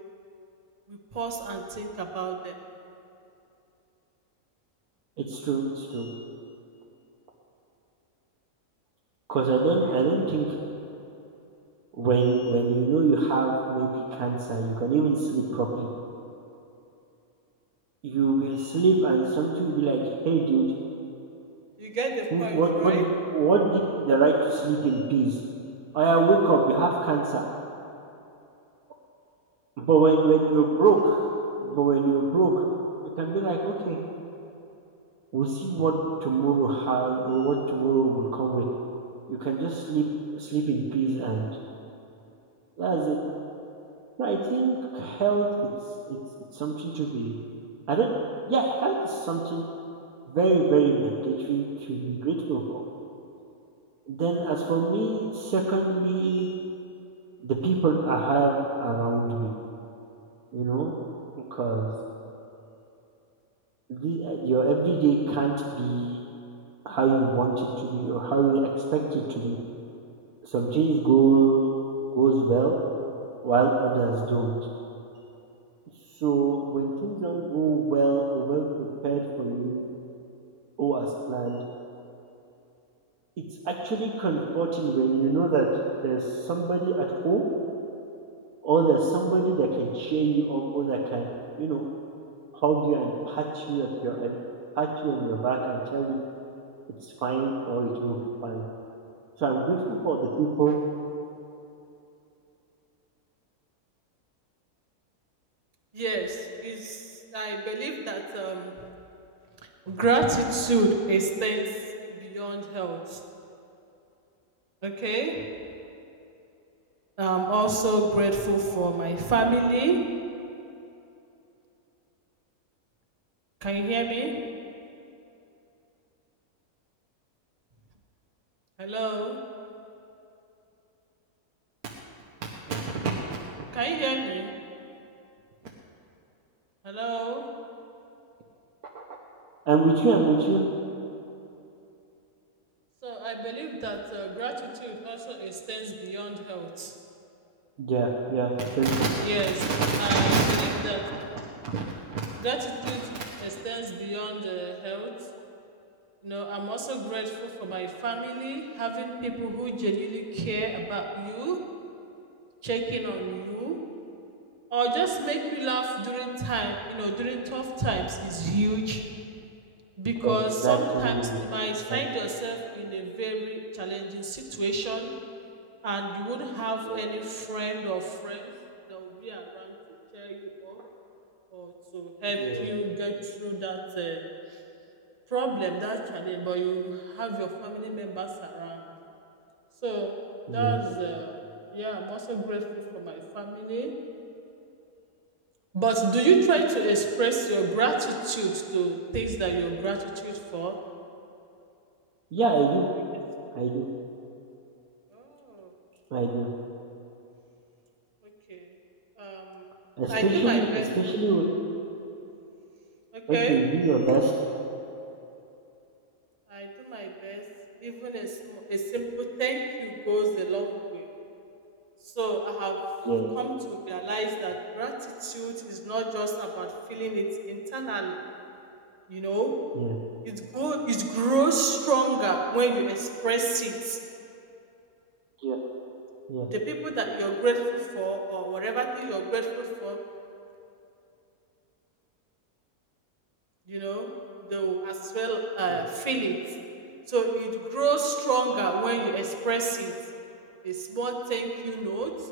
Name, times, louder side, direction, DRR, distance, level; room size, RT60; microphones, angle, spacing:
voice 1, 0.9-2.5 21.8-23.0 105.9-108.7 109.9-111.7 112.1-113.2 114.8-115.3 117.2-120.0 123.6-124.3 128.8-129.4 133.7-134.5 136.8-137.5 143.0-146.9 149.2-149.5 150.0-151.0 152.4-153.0 153.4-155.1 156.2-161.6 162.6-163.8 164.7-169.0 170.0-175.1 175.8-178.5 178.9-179.7 180.1-180.8 181.5-184.2 185.3-188.9 189.8-190.1 190.5-191.4 191.7-193.9 195.7-200.7 205.1-205.7 208.5-208.7 209.2-209.6 210.1-210.9 213.1-213.6 216.5-217.4 217.8-221.1 222.2-222.8 223.3-224.9 225.2-228.2 229.1-229.5 230.2-234.0 236.5-240.0 243.7-244.1 244.5-246.4 247.1-249.9 250.6-252.1, right 3 dB, 30° right, 3 dB, 1.1 m, -29 dB
voice 2, 5.2-6.1 9.3-10.6 12.0-15.9 18.0-20.7 22.3-25.4 25.9-27.4 29.8-31.3 31.6-32.7 33.2-34.0 35.3-38.6 39.3-40.1 40.3-41.5 42.8-43.2 44.2-45.5 46.1-46.2 46.5-47.4 47.9-48.1 48.5-49.6 50.3-52.8 54.1-56.5 57.4-59.5 60.5-61.0 61.5-61.9 63.9-66.2 66.8-69.6 70.4-71.7 72.1-72.7 73.4-74.5 76.2-79.8 80.8-81.6 83.6-85.7 86.0-87.4 88.6-91.3 91.6-91.8 92.5-94.3 94.7-96.2 97.0-98.2 98.4-98.7 99.4-100.7 132.7-133.4 138.9-139.0 139.7-140.6 147.8-150.5 151.6-151.8 152.1-152.3 153.1-153.2 170.2-170.4 170.6-171.4 171.9-172.0 176.8-177.0 182.4-182.7 190.5-190.8 202.3-202.8 203.5-203.9 206.1-206.5 210.0-211.5 213.3-214.3 223.0-223.3 229.7-229.9 235.4-235.6 236.3-236.5 237.1-237.2 245.7-245.8, right 4 dB, 80° right, -2 dB, 1.6 m, -24 dB
23.0 x 11.0 x 3.3 m, 2.7 s
omnidirectional pair, 1.5 m